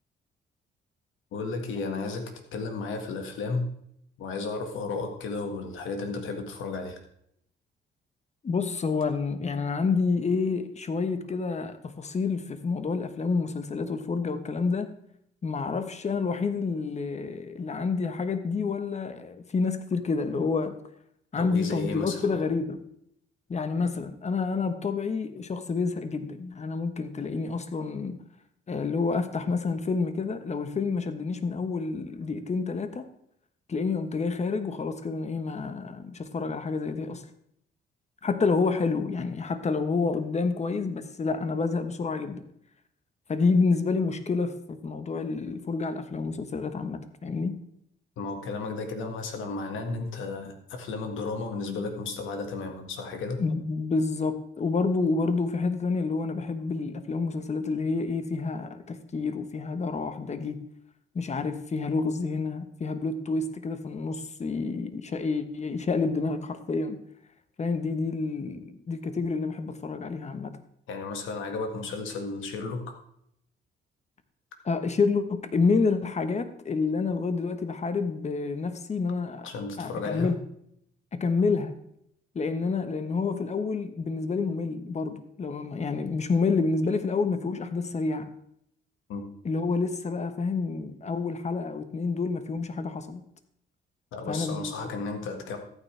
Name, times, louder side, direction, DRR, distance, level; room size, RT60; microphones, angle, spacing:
voice 1, 1.3-3.7 4.2-7.0 21.4-22.3 48.2-53.4 70.9-73.0 79.4-80.4 89.1-89.2 94.1-95.6, left 3 dB, 80° left, 5 dB, 1.8 m, -33 dB
voice 2, 8.4-14.9 15.4-20.7 21.3-22.8 23.5-28.2 28.7-33.1 33.7-37.2 38.2-42.4 43.3-47.6 53.4-60.6 61.1-67.0 67.6-70.5 74.6-79.5 79.8-80.4 81.1-81.7 82.3-88.3 89.4-93.2 94.3-94.7, left 4 dB, 35° left, 10 dB, 1.2 m, -28 dB
14.0 x 9.2 x 3.4 m, 0.73 s
cardioid pair, 90°, 20 cm